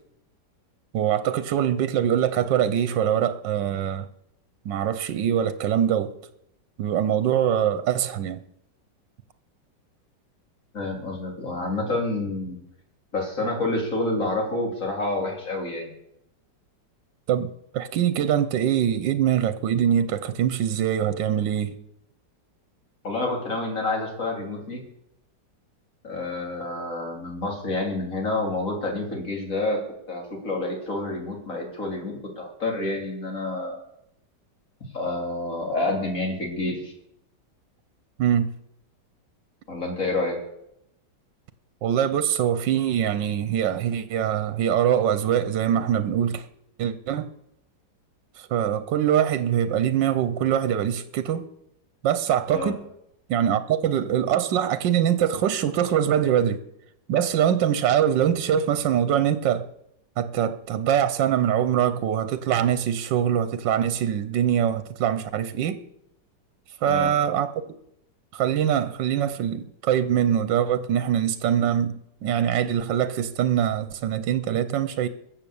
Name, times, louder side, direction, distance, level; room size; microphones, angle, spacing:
voice 1, 0.9-4.1 4.6-6.1 6.8-8.4 17.3-21.8 38.2-38.5 41.8-46.4 46.8-47.3 48.4-51.4 52.0-52.8 53.3-56.6 57.1-59.6 60.2-65.8 66.8-67.5 68.3-71.9 72.2-75.1, right 9 dB, 85° right, 1.5 m, -23 dB
voice 2, 10.7-12.6 13.1-15.9 23.0-24.8 26.0-29.8 30.1-33.8 34.9-36.9 39.7-40.4 52.5-52.8 66.8-67.1, left 2 dB, 45° left, 3.7 m, -28 dB
22.0 x 7.6 x 7.0 m
omnidirectional pair, 1.9 m